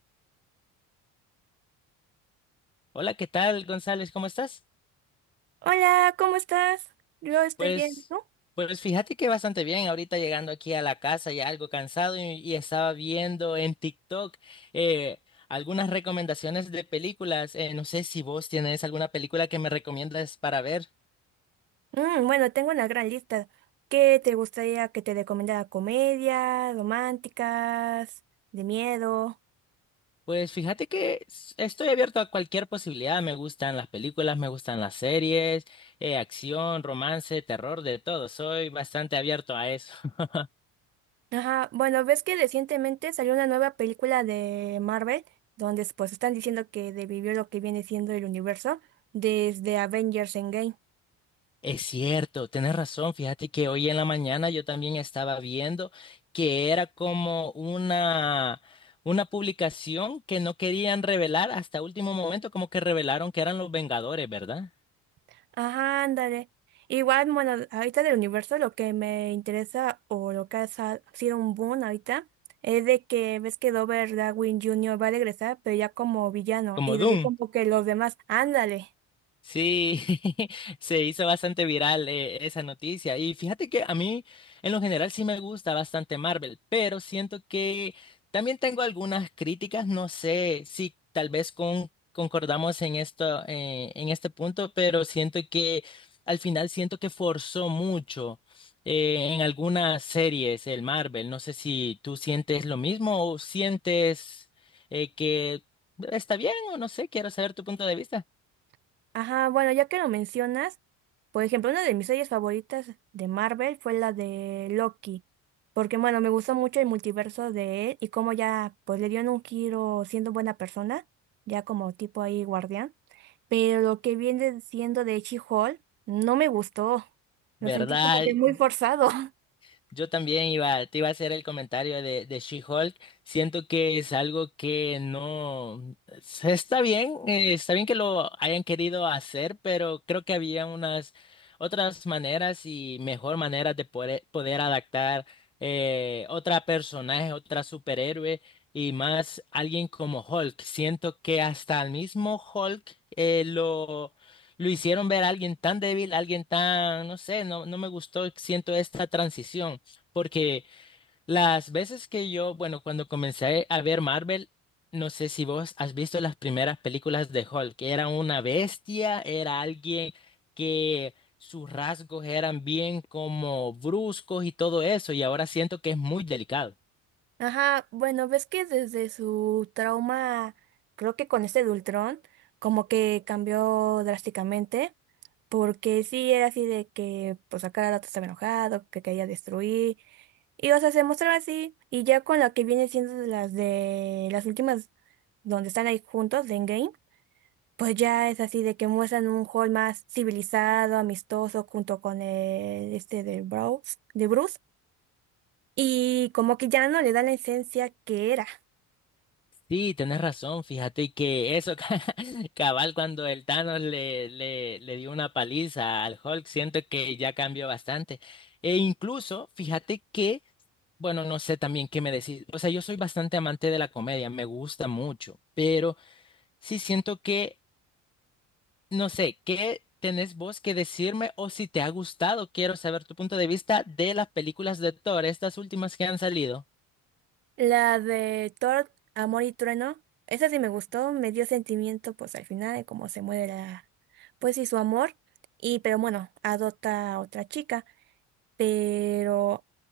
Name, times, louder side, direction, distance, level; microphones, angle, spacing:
voice 1, 2.9-4.6 7.6-8.0 8.6-20.9 30.3-40.5 51.6-64.7 76.8-77.3 79.4-91.9 92.1-104.4 104.7-105.6 106.0-108.2 127.6-128.3 129.6-161.0 161.3-164.5 164.9-170.2 170.6-171.1 171.4-176.7 209.7-220.4 221.0-226.2 226.6-227.5 228.9-236.6, left 4 dB, 15° left, 0.9 m, -29 dB
voice 2, 5.6-6.8 7.2-8.2 21.9-23.5 23.9-28.1 28.5-29.3 41.3-45.2 45.6-48.8 49.1-50.7 65.6-66.5 66.9-72.2 72.6-78.9 109.1-110.7 111.3-115.2 115.8-121.0 121.5-122.9 123.5-125.8 126.1-127.0 127.6-128.0 128.3-129.3 177.4-180.5 181.0-182.2 182.6-184.9 185.5-189.9 190.6-194.8 195.4-196.9 197.8-203.8 204.1-204.5 205.8-208.6 237.6-238.9 239.2-239.9 240.3-243.8 244.2-245.1 245.6-247.8 248.6-249.6, right 14 dB, 35° right, 0.4 m, -27 dB
cardioid pair, 125°, 31 cm